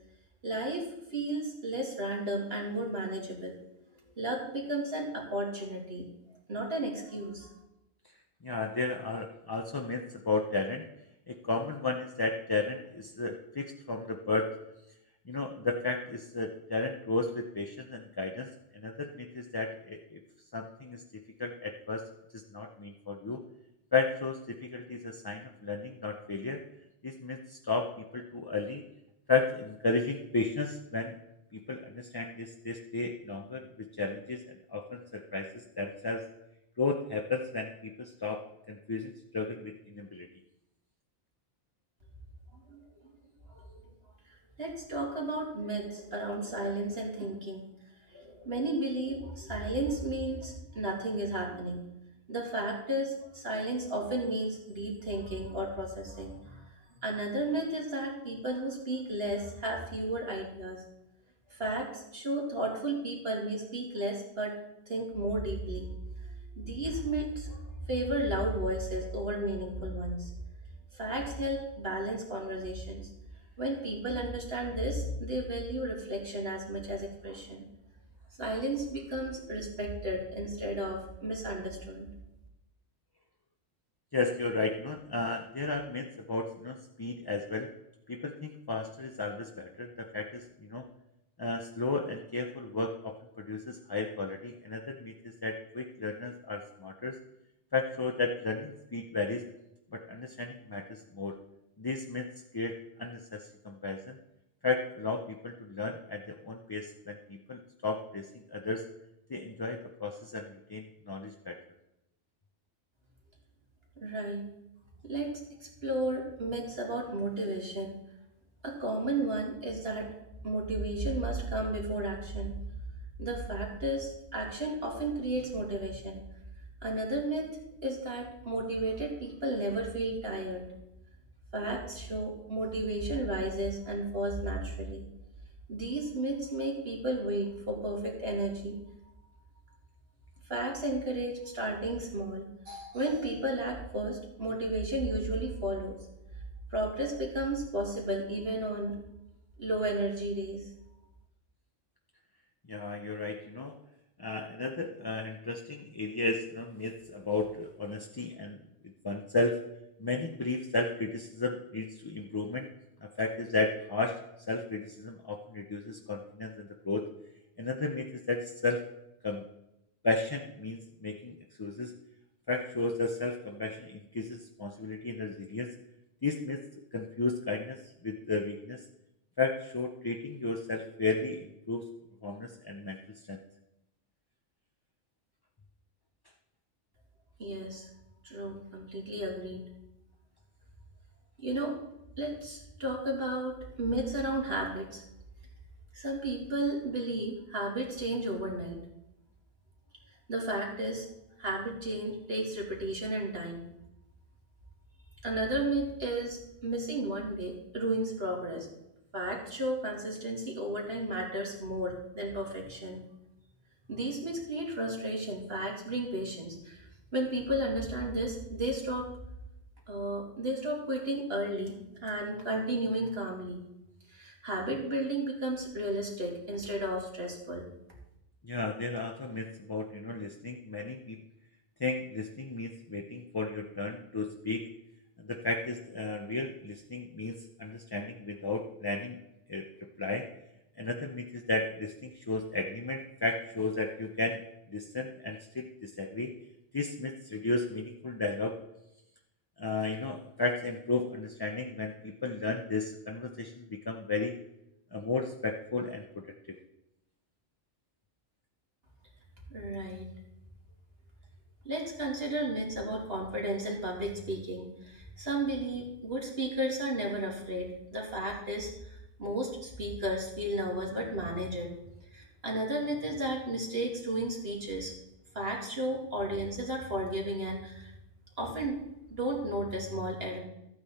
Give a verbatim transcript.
Life feels less random and more manageable. Luck becomes an opportunity, not an excuse. Yeah, there are also myths about talent. A common one is that talent is uh, fixed from the birth. You know, the fact is that talent grows with patience and guidance. Another myth is that i- if something is difficult at first, it is not meant for you. Fact shows difficulty is a sign of learning, not failure. These myths stop people too early. Fact encouraging patience when people understand this, they stay longer with challenges and often surprises themselves. Growth happens when people stop confusing struggle with inability. Let's talk about myths around silence and thinking. Many believe silence means nothing is happening. The fact is, silence often means deep thinking or processing. Another myth is that people who speak less have fewer ideas. Facts show thoughtful people may speak less but think more deeply. These myths favor loud voices over meaningful ones. Facts help balance conversations. When people understand this, they value reflection as much as expression. Silence becomes respected instead of misunderstood. Yes, you're right. You know, uh, there are myths about you know speed as well. People think faster is always better. The fact is, you know, uh, slow and careful work often produces higher quality. Another myth is that quick learners are smarter. Facts show that learning speed varies, but understanding matters more. These myths create unnecessary comparison. Fact allow people to learn at their own pace. When people stop racing others, they enjoy the process and retain knowledge better. Right. Let's explore myths about motivation. A common one is that motivation must come before action. The fact is, action often creates motivation. Another myth is that motivated people never feel tired. Facts show motivation rises and falls naturally. These myths make people wait for perfect energy. Facts encourage starting small. When people act first, motivation usually follows. Progress becomes possible even on low energy days. Yeah, you're right. You know, uh, another uh, interesting area is you know, myths about uh, honesty and with oneself. Many believe self-criticism leads to improvement. The fact is that harsh self-criticism often reduces confidence and the growth. Another myth is that self-compassion means making excuses. Fact shows that self-compassion increases responsibility and resilience. These myths confuse kindness with the weakness. Facts show treating yourself fairly improves performance and mental strength. Yes, true, completely agreed. You know, let's talk about myths around habits. Some people believe habits change overnight. The fact is, habit change takes repetition and time. Another myth is missing one day ruins progress. Facts show consistency over time matters more than perfection. These myths create frustration, facts bring patience. When people understand this, they stop uh, they stop quitting early and continuing calmly. Habit building becomes realistic instead of stressful. Yeah, there are also myths about you know listening. Many people think listening means waiting for your turn to speak. The fact is, uh, real listening means understanding without planning a reply. Another myth is that listening shows agreement. Fact shows that you can listen and still disagree. These myths reduce meaningful dialogue. Uh, you know, facts improve understanding. When people learn this, conversation become very uh, more respectful and productive. Right. Let's consider myths about confidence and public speaking. Some believe good speakers are never afraid. The fact is, most speakers feel nervous but manage it. Another myth is that mistakes ruin speeches. Facts show audiences are forgiving and often don't notice small errors.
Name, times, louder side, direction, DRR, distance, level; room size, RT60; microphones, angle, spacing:
voice 1, 0.4-0.9 1.1-6.1 6.5-7.5 42.7-43.1 43.5-43.7 44.6-47.7 48.1-51.8 52.3-56.6 57.0-60.8 61.5-64.6 64.9-65.9 66.2-70.3 70.9-73.1 73.6-77.6 78.4-82.1 114.0-114.5 115.0-118.0 118.6-120.1 120.4-122.6 123.2-126.2 126.8-127.6 127.8-130.7 131.5-135.1 135.7-138.7 140.5-146.0 146.7-148.9 149.6-150.7 187.4-187.9 188.2-189.6 191.4-191.8 192.2-195.0 195.9-198.8 200.3-201.0 201.4-203.6 205.2-208.7 209.1-213.0 213.9-216.9 217.1-219.1 219.9-221.7 222.0-223.6 224.1-227.6 259.5-260.1 261.6-271.7 272.1-274.9 275.3-277.9 278.4-278.8 279.1-280.4, right 1 dB, 60° right, -1 dB, 2.6 m, -33 dB
voice 2, 8.4-10.9 11.3-14.5 15.3-18.5 18.7-20.2 20.5-21.0 21.4-22.0 22.3-23.4 23.9-26.6 27.0-28.8 29.3-31.1 31.7-33.7 34.0-34.4 34.7-36.2 36.8-38.4 38.7-40.3 84.1-87.7 88.1-90.9 91.4-97.1 97.7-99.4 99.9-101.4 101.8-102.3 102.5-102.7 103.0-104.2 104.6-108.8 109.3-111.6 152.7-153.8 154.2-158.6 159.0-159.6 160.0-162.7 163.2-164.2 164.5-167.0 167.6-168.8 169.2-169.4 170.0-171.9 172.5-175.7 176.2-176.6 176.9-178.8 179.4-181.8 182.2-183.0 183.3-183.4 228.4-231.2 231.8-234.6 235.2-239.2 239.5-240.3 240.8-244.4 244.7-246.3 246.7-248.5 249.6-254.4 254.9-256.6, left 3 dB, 30° left, 3 dB, 0.5 m, -34 dB
13.0 x 8.6 x 4.2 m, 0.86 s
omnidirectional pair, 1.2 m